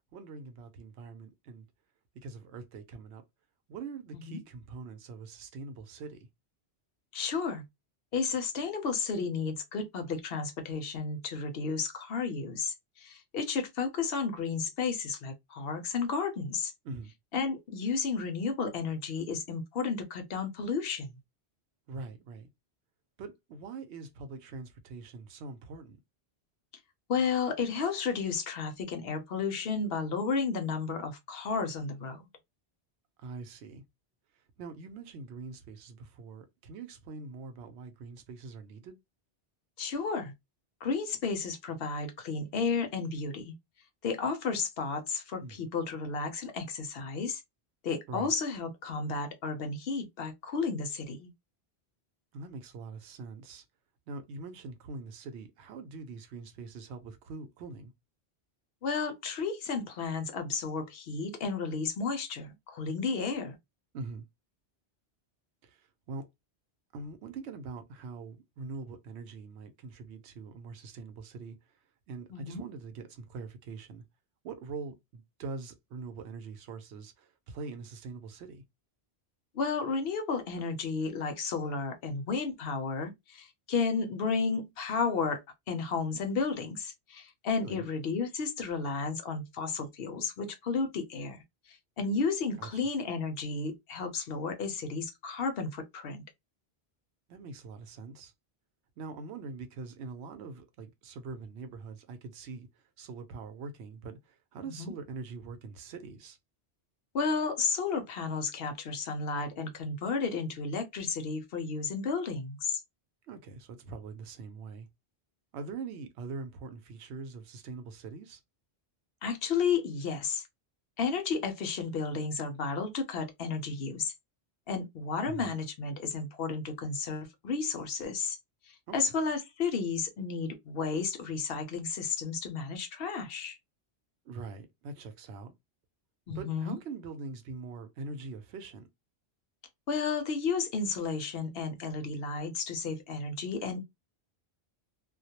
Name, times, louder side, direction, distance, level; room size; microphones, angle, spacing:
voice 1, 0.1-1.7 2.1-3.2 3.7-6.3 16.8-17.1 21.9-22.5 23.2-26.0 33.2-33.8 34.6-39.0 45.4-45.7 48.1-48.3 52.3-53.6 54.1-57.9 63.9-64.3 65.6-66.3 66.9-71.6 72.1-74.0 74.4-78.6 87.6-87.8 92.6-92.7 97.3-98.3 99.0-106.4 113.3-114.9 115.5-118.4 125.3-125.5 128.9-129.1 134.3-135.5 136.3-138.9, right 4 dB, 85° right, 0.9 m, -43 dB
voice 2, 7.1-7.6 8.1-16.7 17.3-21.1 27.1-32.3 39.8-40.3 40.8-43.5 44.0-47.4 47.8-51.3 58.8-63.5 72.3-72.6 79.5-85.4 85.7-91.4 92.0-96.2 104.8-104.9 107.1-112.8 119.2-120.4 121.0-124.1 124.7-128.4 128.7-133.6 136.3-136.8 139.9-143.9, left 5 dB, 65° left, 0.8 m, -32 dB
2.2 x 2.0 x 2.8 m
omnidirectional pair, 1.1 m